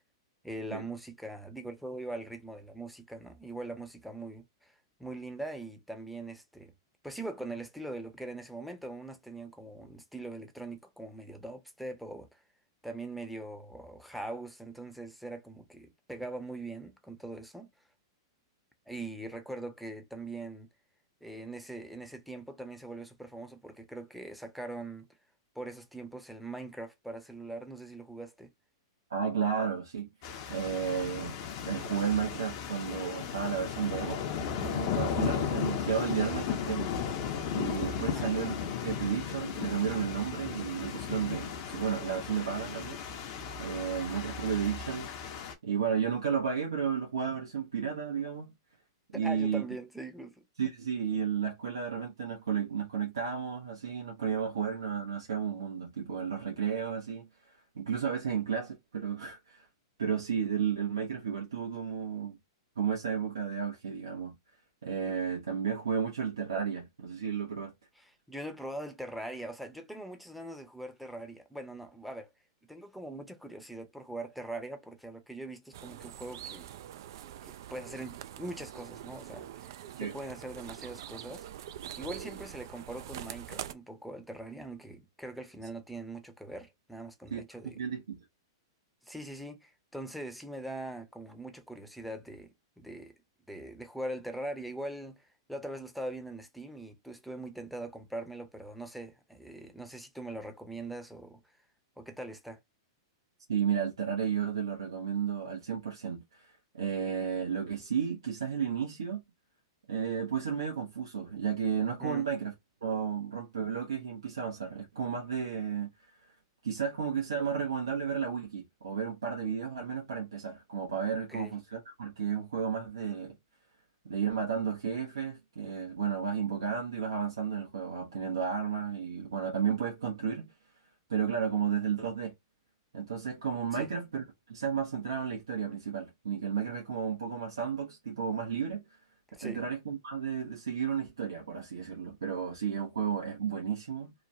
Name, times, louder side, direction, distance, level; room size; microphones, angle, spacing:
voice 1, 0.4-4.7 5.0-6.7 7.0-12.4 12.8-17.7 18.9-20.7 21.2-25.1 25.5-28.5 38.1-38.3 49.2-50.4 68.0-72.3 72.7-76.7 77.4-81.5 82.0-87.8 89.0-93.1 93.5-101.4 102.0-102.6 112.0-112.2 121.1-121.5 133.7-133.9 139.3-139.6, right 2 dB, ahead, 0.7 m, -42 dB
voice 2, 29.1-31.4 31.6-34.2 34.6-36.9 37.5-43.0 43.6-45.1 45.6-48.5 49.1-49.6 50.6-57.3 57.7-59.7 60.0-62.3 62.8-64.3 64.8-67.7 80.0-80.1 87.3-88.2 103.5-106.5 106.7-109.2 109.9-112.5 112.8-115.9 116.6-123.3 124.0-130.5 131.1-132.3 132.9-138.8 139.4-144.1, right 7 dB, 85° right, 0.8 m, -33 dB
sound 1, 30.2-45.5, left 7 dB, 50° left, 0.7 m, -35 dB
sound 2, 75.7-83.7, right 11 dB, 60° right, 0.3 m, -44 dB
3.0 x 2.1 x 2.6 m
hypercardioid pair, 115°, 2 cm